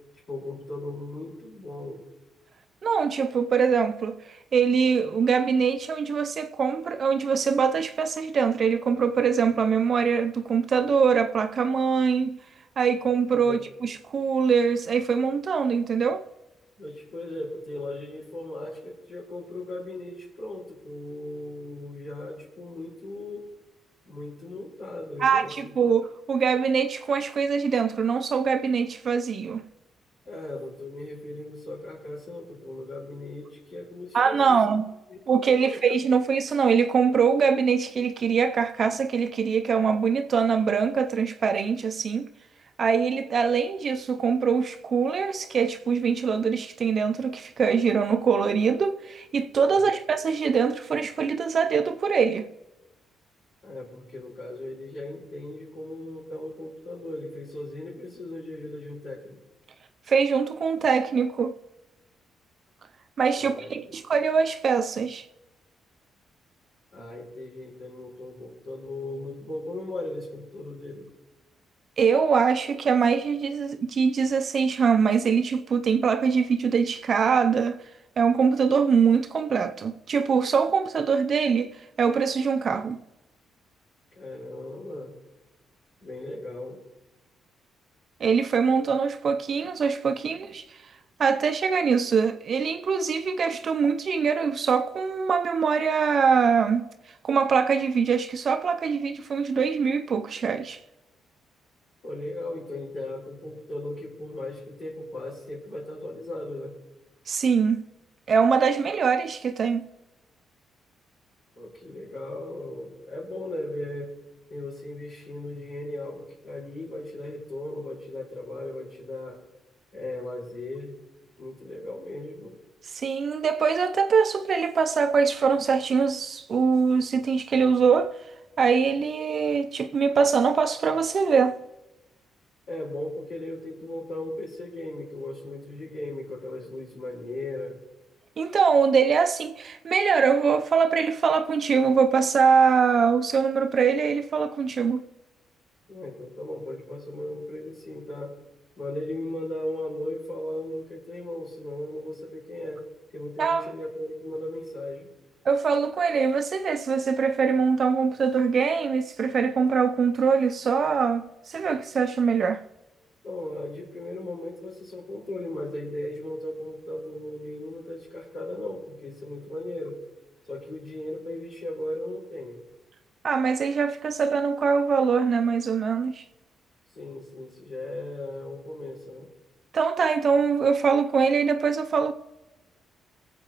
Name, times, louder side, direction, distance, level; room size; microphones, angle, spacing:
voice 1, 0.3-2.0 13.4-13.6 16.8-23.5 24.0-25.9 30.3-34.6 35.1-35.8 49.7-49.9 53.6-59.4 63.4-64.0 66.9-71.1 84.1-85.1 86.0-86.8 102.0-106.7 111.5-114.1 114.5-119.4 119.9-120.9 121.4-122.5 132.7-137.8 145.9-148.3 148.8-152.9 153.1-155.1 163.2-170.0 170.5-172.6 176.9-179.3, left 1 dB, 60° left, 4.8 m, -37 dB
voice 2, 2.8-4.2 4.5-12.4 12.8-16.3 25.2-29.6 34.1-34.9 35.3-42.3 42.8-52.5 60.1-61.5 63.2-65.2 72.0-77.8 78.2-81.7 82.0-83.0 88.2-90.8 91.2-96.8 97.2-100.8 107.3-107.8 108.3-109.8 122.9-128.2 128.6-131.6 138.4-145.0 153.4-153.7 155.4-162.6 173.2-176.2 179.7-182.1, right 6 dB, 50° right, 0.6 m, -23 dB
22.0 x 7.7 x 3.0 m
cardioid pair, 90°, 0 cm